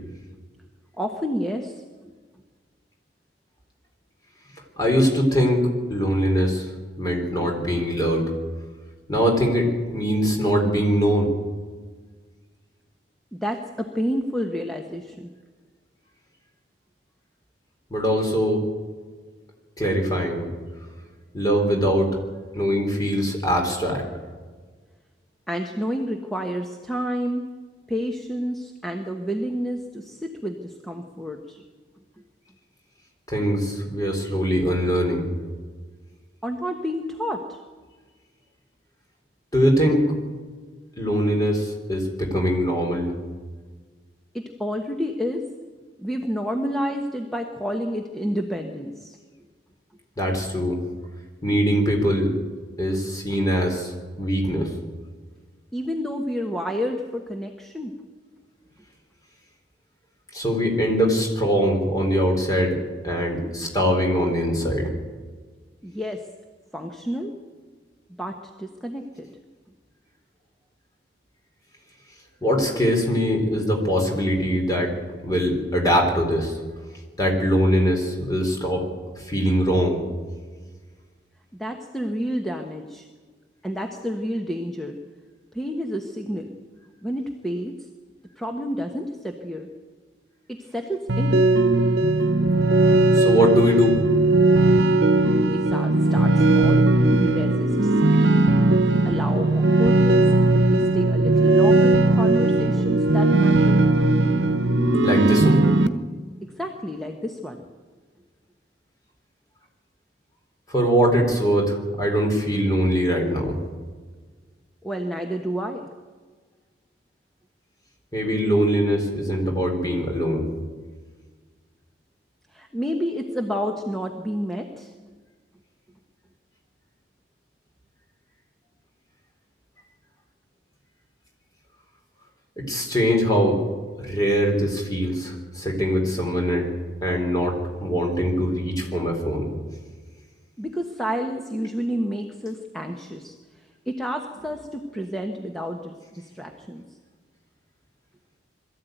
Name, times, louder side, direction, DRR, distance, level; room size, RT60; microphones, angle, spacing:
voice 1, 1.0-1.8 13.4-15.3 25.5-27.5 27.9-31.6 36.4-37.6 44.3-45.5 46.0-49.2 55.7-57.9 65.8-66.3 66.7-67.4 68.2-69.4 81.6-83.1 83.6-85.0 85.5-86.5 87.0-87.9 88.4-89.7 90.5-91.5 95.4-96.9 97.1-98.5 98.8-100.2 100.6-103.9 106.4-107.7 114.8-115.9 122.5-124.9 140.6-143.4 143.9-146.8, equal, ahead, 2 dB, 1.1 m, -29 dB
voice 2, 4.8-6.7 7.0-8.3 9.1-11.3 17.9-18.6 19.8-20.5 21.3-22.1 22.5-24.0 33.3-35.3 39.5-40.1 41.0-43.1 50.2-50.8 51.4-52.3 52.8-53.9 54.2-54.7 60.3-64.9 72.4-74.9 75.2-76.6 77.2-78.8 79.2-80.0 93.1-94.0 105.0-105.6 110.7-113.5 118.1-120.5 132.6-133.6 134.0-136.7 137.0-139.5, equal, 20° left, 1 dB, 3.8 m, -22 dB
sound 1, 91.1-105.9, right 2 dB, 85° right, 1.1 m, -18 dB
22.0 x 14.0 x 9.3 m, 1.5 s
head